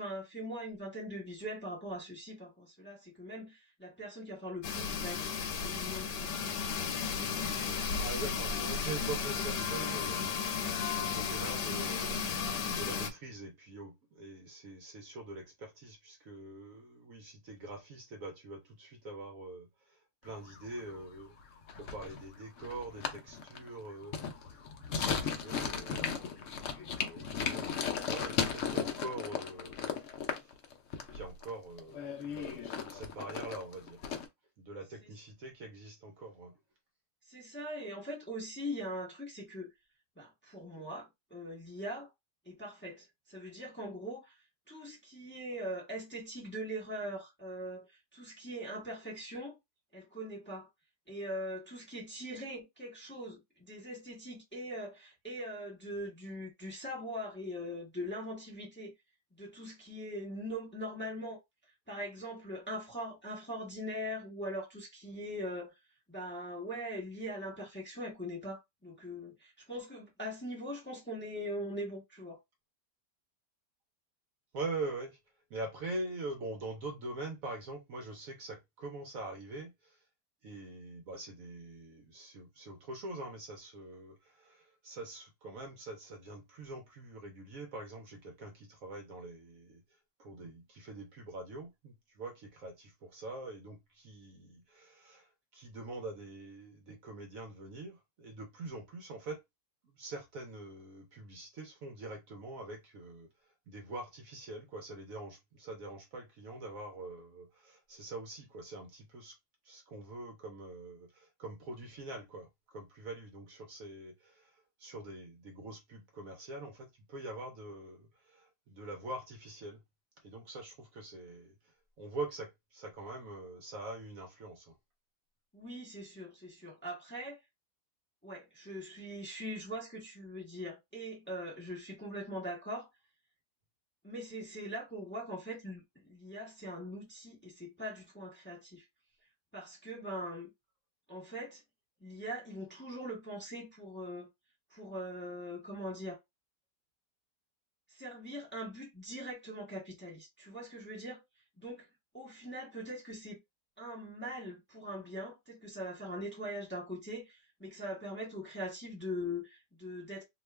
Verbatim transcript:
Enfin, fais-moi une vingtaine de visuels par rapport à ceci, par rapport à cela. C'est que même la personne qui va faire le plus va de la maîtrise et puis oh, et c'est sûr de l'expertise, puisque oui, si tu es graphiste, eh ben, tu vas tout de suite avoir euh, plein d'idées euh, pour parler des décors, des textures. Euh, qui a encore euh, ouais, cette barrière-là, on va dire, de la technicité qui existe encore. Ouais. C'est ça, et en fait aussi, il y a un truc, c'est que bah, pour moi, euh, l'I A est parfaite. Ça veut dire qu'en gros, tout ce qui est euh, esthétique de l'erreur, euh, tout ce qui est imperfection, elle connaît pas. Et euh, tout ce qui est tiré quelque chose des esthétiques et, euh, et euh, de, du, du savoir et euh, de l'inventivité de tout ce qui est no normalement, par exemple, infra infraordinaire, ou alors tout ce qui est euh, ben ouais, lié à l'imperfection, elle connaît pas. Donc euh, je pense que à ce niveau, je pense qu'on est on est bon, tu vois. Ouais, ouais, ouais. Mais après, euh, bon, dans d'autres domaines, par exemple, moi je sais que ça commence à arriver. Et bah c'est des c'est autre chose, hein, mais ça se ça se quand même ça, ça devient de plus en plus régulier. Par exemple, j'ai quelqu'un qui travaille dans les pour des qui fait des pubs radio, tu vois, qui est créatif pour ça, et donc qui qui demande à des, des comédiens de venir. Et de plus en plus, en fait, certaines publicités se font directement avec euh, des voix artificielles, quoi. Ça les dérange ça dérange pas le client d'avoir euh, c'est ça aussi, quoi. C'est un petit peu ce ce qu'on veut comme, euh, comme produit final, quoi, comme plus-value. Donc sur, ces, sur des, des grosses pubs commerciales, en fait, il peut y avoir de, de la voix artificielle. Et donc ça, je trouve que c'est... On voit que ça, ça quand même, ça a une influence. Oui, c'est sûr, c'est sûr. Après, ouais, je suis, je suis, je vois ce que tu veux dire. Et euh, je suis complètement d'accord. Mais c'est là qu'on voit qu'en fait, l'I A, c'est un outil et c'est pas du tout un créatif. Parce que, ben, en fait, l'I A, ils vont toujours le penser pour, euh, pour euh, comment dire, servir un but directement capitaliste. Tu vois ce que je veux dire? Donc, au final, peut-être que c'est un mal pour un bien, peut-être que ça va faire un nettoyage d'un côté, mais que ça va permettre aux créatifs de, de, d'être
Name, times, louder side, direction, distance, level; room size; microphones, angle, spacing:
voice 1, 0.0-5.3 5.6-6.8 35.0-35.1 37.3-39.7 40.2-42.1 42.4-44.3 44.7-49.6 49.9-50.7 51.1-58.9 59.4-61.4 61.9-65.7 66.1-72.4 125.5-127.4 128.2-132.9 134.0-138.8 139.5-140.5 141.1-141.6 142.0-144.3 144.7-146.2 147.9-151.2 151.6-151.9 152.1-153.4 153.8-160.2, equal, 10° left, 0.8 m, -42 dB
sound 1, 4.6-13.1, left 6 dB, 80° left, 1.2 m, -34 dB
voice 2, 8.0-12.2 12.7-21.3 21.7-26.2 26.9-29.9 30.2-30.6 31.1-34.0 34.6-36.6 74.5-75.2 75.5-80.0 80.4-89.8 90.2-99.4 99.8-103.3 103.7-109.4 109.6-119.8 120.2-121.5 122.0-124.8, right 2 dB, 60° right, 1.0 m, -44 dB
sound 2, 20.3-20.8 21.1-21.2 21.4-34.3, left 6 dB, 65° left, 0.8 m, -36 dB
2.9 x 2.3 x 3.2 m
omnidirectional pair, 1.9 m